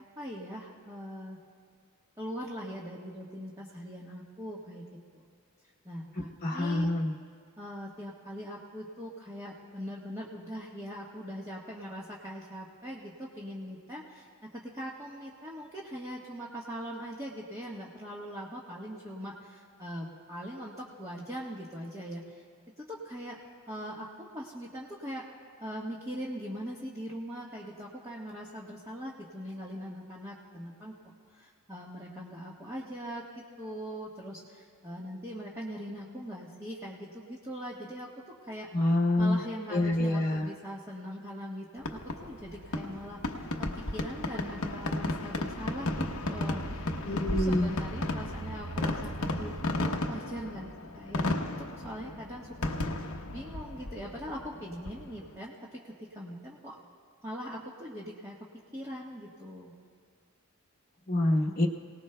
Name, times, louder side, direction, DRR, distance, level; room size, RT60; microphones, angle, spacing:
voice 1, 0.0-1.4 2.2-4.8 5.1-5.2 5.8-6.9 7.6-22.4 22.9-23.4 23.7-25.2 25.6-30.9 31.3-38.1 38.4-38.7 39.2-52.7 53.3-56.7 57.2-58.4 58.7-59.7, equal, 15° right, -7 dB, 1.3 m, -41 dB
voice 2, 6.2-7.1 38.7-39.4 39.7-40.5 47.0-47.7 61.1-61.7, left 1 dB, 40° left, -3 dB, 1.1 m, -26 dB
Fireworks, 41.8-55.4, left 2 dB, 80° left, 0.9 m, -34 dB
sound 1, 41.8-49.7, right 2 dB, 55° right, 0.8 m, -44 dB
28.0 x 18.5 x 2.2 m, 2.1 s
head